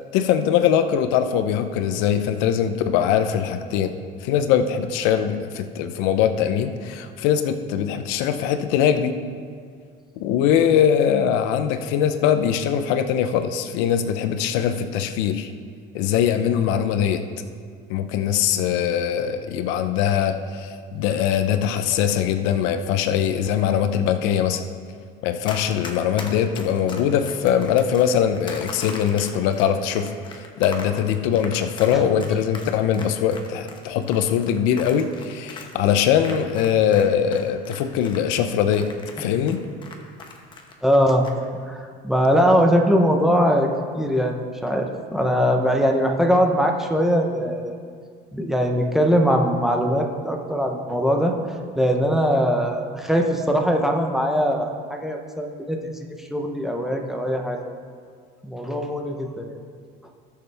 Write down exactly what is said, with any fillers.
تفهم دماغ الهاكر وتعرف هو بيهكر ازاي. فانت لازم تبقى عارف الحاجتين. في ناس بقى بتحب تشتغل في الت- في موضوع التأمين، وفي ناس بت- بتحب تشتغل في حتة الهاك دي. وعندك في ناس بقى بيشتغلوا في حاجة تانية خالص. في ناس بتحب تشتغل في التشفير، ازاي يأمنوا المعلومة ديت. ممكن ناس آه، يبقى عندها دا- داتا حساسة جدا، ما ينفعش اي زي المعلومات البنكية مثلا. ما ينفعش المعلومات ديت تبقى موجودة في ملف مثلا اكسل الناس كلها تعرف تشوفه. لا، الداتا دي بتبقى متشفرة، وانت لازم تعمل باسورد، تحط باسورد كبير قوي علشان آه، تفك الشفرة ديت. فاهمني؟ اه، ما لا هو شكله موضوع كبير يعني، مش عارف انا ب- يعني محتاج اقعد معاك شويه، يعني نتكلم عن معلومات اكتر عن الموضوع ده، لان انا خايف الصراحه يتعامل معايا حاجه مثلا الدنيا تاذيني في شغلي او هيك او اي حاجه. الموضوع مقلق جدا يعني.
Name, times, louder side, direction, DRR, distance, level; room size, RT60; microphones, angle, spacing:
voice 1, 0.1-9.2 10.2-15.5 15.9-17.2 17.9-24.6 25.2-39.6, left 9 dB, 70° left, 9 dB, 0.7 m, -22 dB
Run, 25.4-37.0 37.3-40.7 41.0-41.3, left 4 dB, 25° left, 1.0 m, -39 dB
voice 2, 40.8-41.2 41.7-43.7 44.0-44.4 44.6-47.7 48.3-51.3 51.7-57.6 58.4-59.6, equal, ahead, 2 dB, 0.7 m, -21 dB
19.0 x 6.7 x 3.4 m, 2.1 s
cardioid pair, 160°, 20 cm